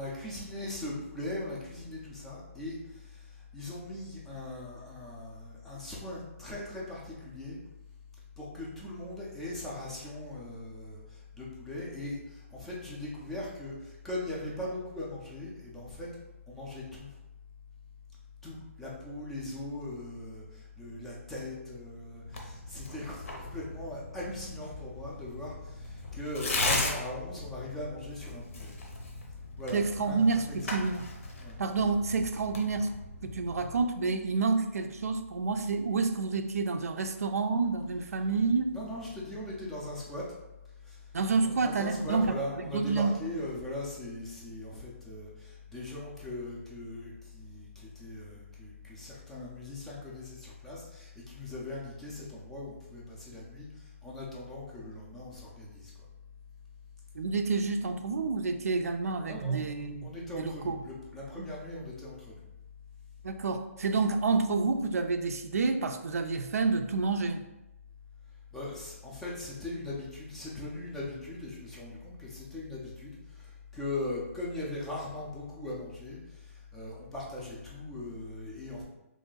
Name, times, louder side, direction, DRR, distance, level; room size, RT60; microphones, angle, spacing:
voice 1, 0.0-7.6 8.4-16.1 16.5-17.1 18.4-28.8 29.6-30.8 31.4-31.6 38.1-38.2 38.7-40.2 40.8-41.0 41.4-55.9 59.2-62.4 68.5-78.8, left 2 dB, 5° left, -5 dB, 0.4 m, -40 dB
Tearing, 22.3-33.8, left 2 dB, 65° left, 0.8 m, -38 dB
voice 2, 29.7-30.4 30.7-31.0 31.6-32.9 33.2-38.7 41.1-42.3 42.7-43.1 57.1-60.1 60.3-60.8 61.4-61.5 63.2-67.4, right 4 dB, 85° right, 7 dB, 0.4 m, -29 dB
3.1 x 2.6 x 3.8 m, 0.96 s
hypercardioid pair, 170°, 8 cm